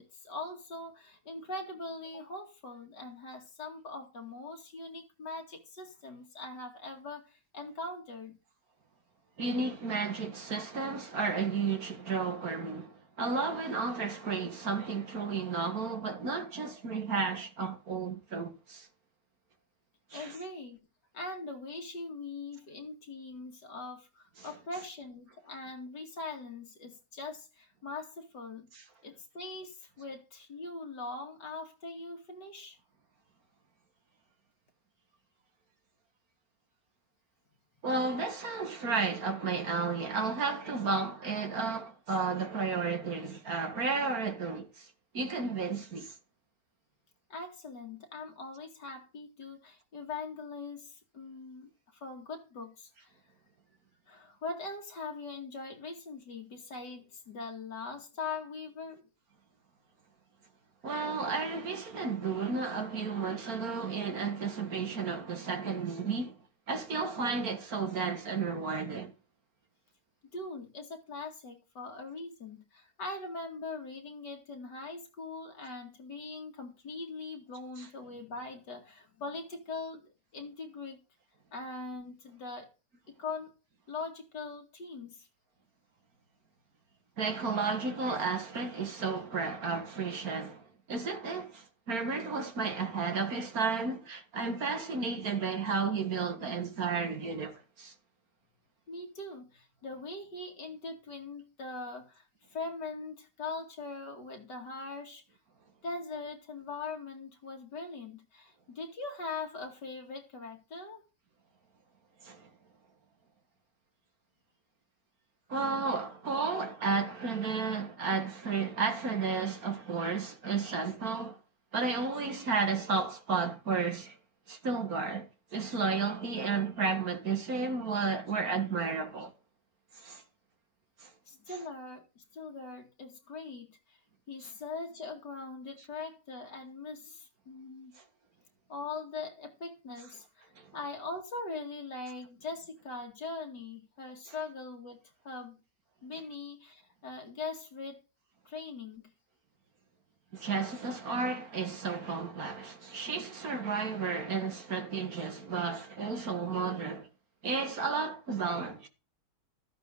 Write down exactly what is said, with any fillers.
It's also incredibly hopeful and has some of the most unique magic systems I have ever encountered. Unique magic systems are a huge draw for me. I love when authors create something truly novel, but not just rehash of old tropes. Agree. And the way she weaves in themes of oppression and resilience is just masterful. It stays with you long after you finish. Well, that sounds right up my alley. I'll have to bump it up uh, the priorities. Uh, priorities. You convinced me. Excellent. I'm always happy to evangelize um, for good books. What else have you enjoyed recently besides The Last Star Weaver? Well, I revisited Dune a few months ago in anticipation of the second movie. I still find it so dense and rewarding. Dune is a classic for a reason. I remember reading it in high school and being completely blown away by the political intrigue and the ecological themes. The ecological aspect is so pre- uh, prescient, isn't it? Herbert was my ahead of his time. I'm fascinated by how he built the entire universe. Me too. The way he intertwined the Fremont culture with the harsh desert environment was brilliant. Did you have a favorite character? Well, Paul Atreides, Atreides, Atreides, of course, is central, but I always had a soft spot for S- Stilgar. His loyalty and pragmatism were, were admirable. Stiller, Stilgard is great. He's such a grounded character and miss mm, all the epicness. I also really like Jessica's journey, her struggle with her Binny uh, Gesserit training. Jessica's art is so complex. She's a survivor and strategist, but also modern. It's a lot to balance.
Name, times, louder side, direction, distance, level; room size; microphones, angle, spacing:
voice 1, 0.0-8.4 20.1-20.8 21.1-28.7 29.0-32.8 47.3-53.1 54.1-59.0 70.3-81.0 81.5-82.7 83.1-83.5 83.9-85.3 98.9-102.3 102.5-105.2 105.8-111.0 131.3-134.0 134.3-137.9 138.7-145.0 145.2-145.6 146.0-148.0 148.4-149.1, left 3 dB, 80° left, 3.0 m, -41 dB
voice 2, 9.4-18.9 20.1-20.4 24.4-24.5 28.7-28.8 37.8-46.2 60.8-66.4 66.7-69.1 77.8-77.9 87.2-97.9 112.2-112.5 115.5-121.4 121.7-124.2 124.5-129.3 129.9-130.2 131.0-131.1 134.4-134.5 138.0-138.1 140.6-140.7 144.3-144.4 150.3-157.1 157.4-158.9, right 4 dB, 60° right, 2.2 m, -33 dB
14.0 x 9.0 x 3.9 m
omnidirectional pair, 1.8 m